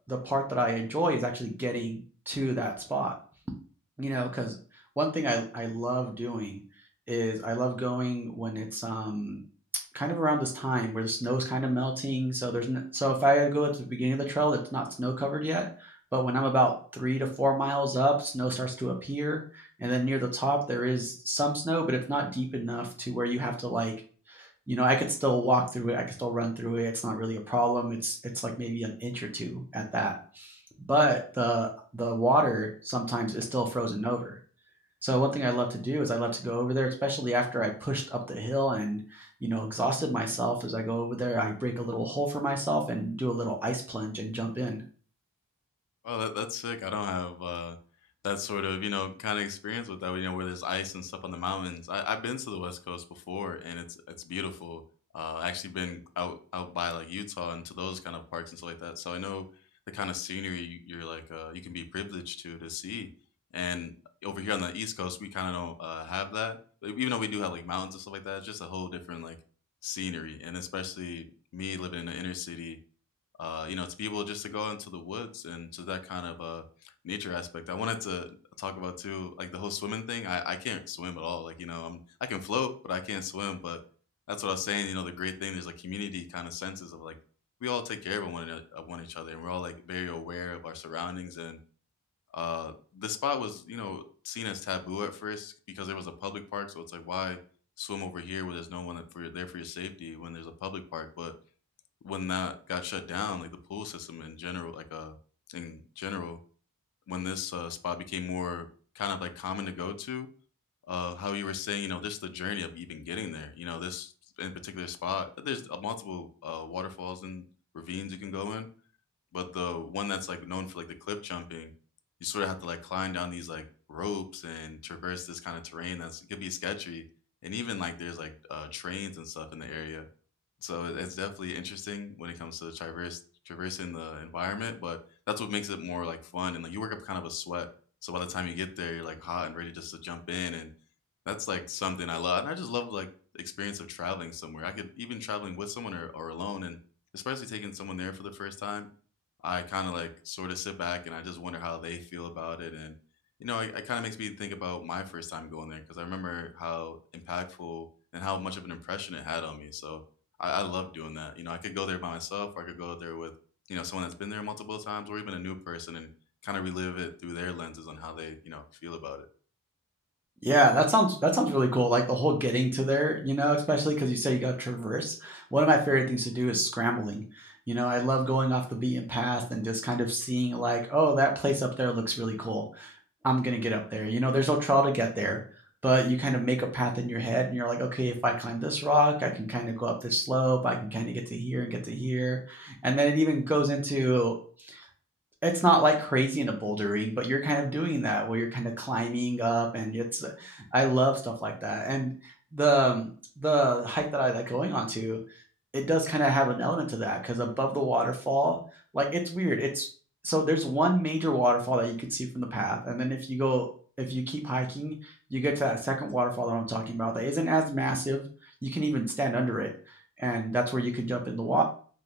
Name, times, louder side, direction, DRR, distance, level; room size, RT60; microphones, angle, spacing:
voice 1, 0.1-2.0 2.3-3.1 4.0-4.6 5.0-6.6 7.1-9.4 9.9-23.9 24.3-28.2 28.4-34.4 35.0-44.8 170.4-183.0 183.2-185.4 185.8-194.9 195.4-205.4 205.7-208.6 208.9-209.9 210.2-213.7 214.0-218.3 218.6-221.6, right 1 dB, 10° right, 1 dB, 0.4 m, -28 dB
voice 2, 46.0-47.8 48.2-54.8 55.1-59.5 59.9-63.1 63.5-63.9 64.2-69.4 69.8-71.3 71.5-72.8 73.4-76.6 77.0-78.3 78.6-83.8 84.3-87.2 87.6-91.6 92.3-97.4 97.8-101.3 102.0-105.2 105.5-106.4 107.1-108.7 109.0-110.3 110.9-114.1 114.4-117.5 117.7-118.7 119.3-121.7 122.2-127.0 127.4-130.0 130.6-133.2 133.5-135.0 135.3-137.7 138.0-140.7 141.3-143.1 143.3-146.8 147.1-148.9 149.4-152.9 153.4-157.9 158.1-160.0 160.4-163.3 163.7-166.1 166.4-169.3, left 7 dB, 90° left, 13 dB, 0.3 m, -35 dB
2.5 x 2.0 x 2.8 m, 0.42 s
head